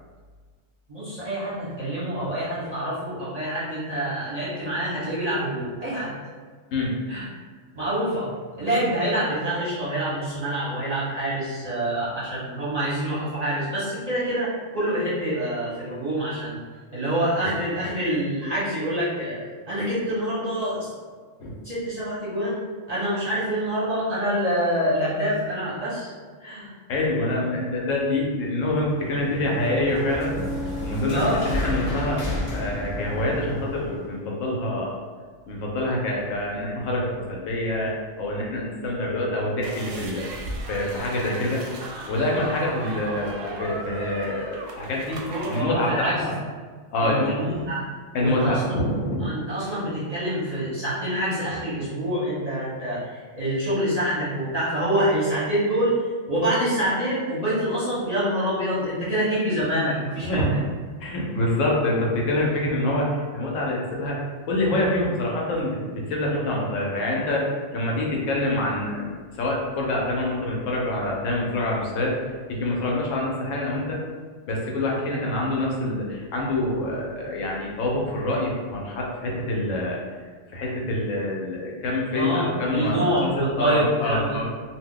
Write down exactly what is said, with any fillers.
بص، اي حد هتكلمه او اي حد تعرفه او اي حد انت لعبت معاه هتلاقيه بيلعب هجوم، اي حد. امم. معروفه. لاعب هيلعب دفاع قشطه، وهيلعب نص ملعب، وهيلعب حارس آه، عشان هم عايزين يوقفوا حارس، بس كده كده كله بيحب يبقى في الهجوم، عشان اللي هو اخر ال- اخر الحجز يقول لك آه، انا جبت النهارده ست سبع تجوان، انا مش عارف ايه النهارده، انا ال- الهداف انا بس. حلو. انا ده, ده دي, دي النقطه اللي انت بتتكلم فيها دي حقيقيه فعلا. ومن ضمن اه. الحاجات اللي احنا بنحطها آه، كهوايات عشان خاطر بنفضلها بنفضلها ك... كان احنا نخرج طاقه سلبيه، او ان احنا نستمتع بالوقت، او الضحك اللي في ال... في في حاجه زي كده. وده اجمل حاجه في ال... في, في في الحاجات دي، هو المتعه بالعكس، بتاعتها. اه هو مش الم... المتعه. وانت المتعه. اصلا وانت اصلا بتتكلم في ساعتين حجز اخر الاسبوع، انت انت الشغل سحلك وبتاع، فهو الساعتين دول وبعد الساعتين كوبايه القصب، يا نهار ابيض، انت كده كينج زمانك مفيش منك. بالظبط. انت بتتكلم في فكره ان هو المتعه اللي بتسيبها. كل هوايه فيهم صراحه بت- بتسيب لك متعه مختلفه. يعني انت لما تيجي تتكلم عن سواء فرجه على افلام، انا وانت بنتفرج على افلام، بنتفرج على مسلسلات، يمكن ما اتفرجناش على نفس الحاجه انا وانت، بس كل واحد فينا كان عنده نفس ال... عنده آه، يعني توافق في الراي في مرحله في حته ال... في حته ال... ال- كم فيلم او اه، كم النوع مسلسل. اه والتايب اه والكلام ده.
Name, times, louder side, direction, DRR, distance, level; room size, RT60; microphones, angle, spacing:
voice 1, 0.9-6.1 7.1-7.3 7.8-8.3 8.6-16.6 16.9-19.4 19.7-20.9 21.6-22.6 22.9-26.1 26.4-26.7 31.1-31.5 45.3-46.3 47.0-47.9 48.2-48.9 49.2-56.0 56.3-60.6 82.1-84.4, right 1 dB, 40° right, -10 dB, 0.7 m, -26 dB
voice 2, 26.9-30.3 30.8-35.0 35.5-40.3 40.6-41.6 42.1-46.3 46.9-47.3 48.1-49.3 60.2-60.4 61.0-72.1 72.5-74.0 74.5-80.3 80.5-84.5, left 1 dB, 75° left, -2 dB, 1.0 m, -26 dB
sound 1, 28.7-34.2, left 1 dB, 50° left, 0.7 m, -31 dB
sound 2, 39.6-45.6, right 2 dB, 65° right, 0.8 m, -36 dB
2.4 x 2.1 x 3.6 m, 1.5 s
omnidirectional pair, 1.4 m